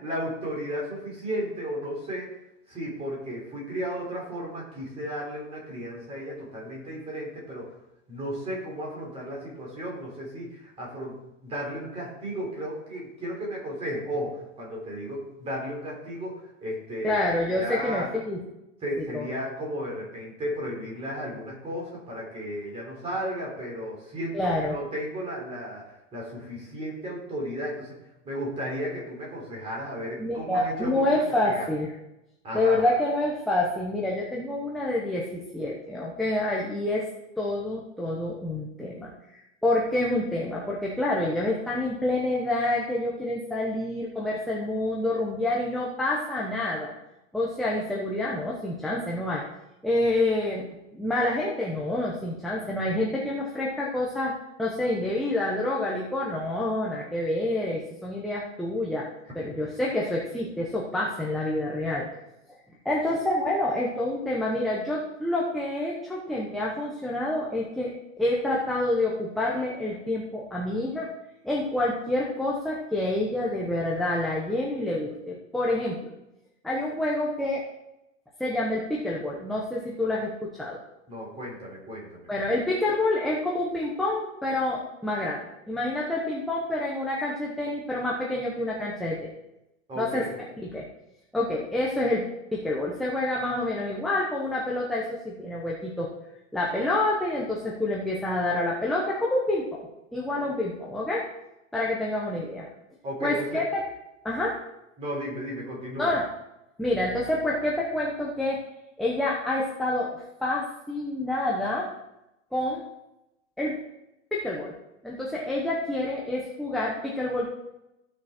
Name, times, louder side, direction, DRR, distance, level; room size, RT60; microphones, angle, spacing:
voice 1, 0.0-2.3 2.7-7.7 8.1-11.2 11.4-17.2 17.6-18.1 18.8-28.0 28.2-31.7 32.4-32.9 59.4-59.7 81.1-82.3 89.9-90.4 100.4-100.5 103.0-103.6 105.0-106.2, equal, 15° right, -3 dB, 3.5 m, -34 dB
voice 2, 17.0-18.4 19.1-19.3 24.3-24.7 30.2-31.9 32.5-37.1 37.4-46.9 47.3-49.4 49.8-54.3 54.6-59.1 59.3-62.1 62.8-71.1 71.4-76.0 76.6-77.7 78.4-80.8 82.3-89.3 90.0-90.2 90.6-90.9 91.3-92.3 92.5-96.1 96.5-99.7 100.1-101.3 101.7-102.7 103.2-103.8 104.2-104.6 106.0-106.3 106.8-108.6 109.0-110.1 110.4-111.9 112.5-112.8 113.6-113.8 114.3-114.7 115.0-117.5, left 1 dB, ahead, -5 dB, 0.9 m, -27 dB
15.0 x 6.3 x 4.4 m, 0.89 s
supercardioid pair, 160°, 38 cm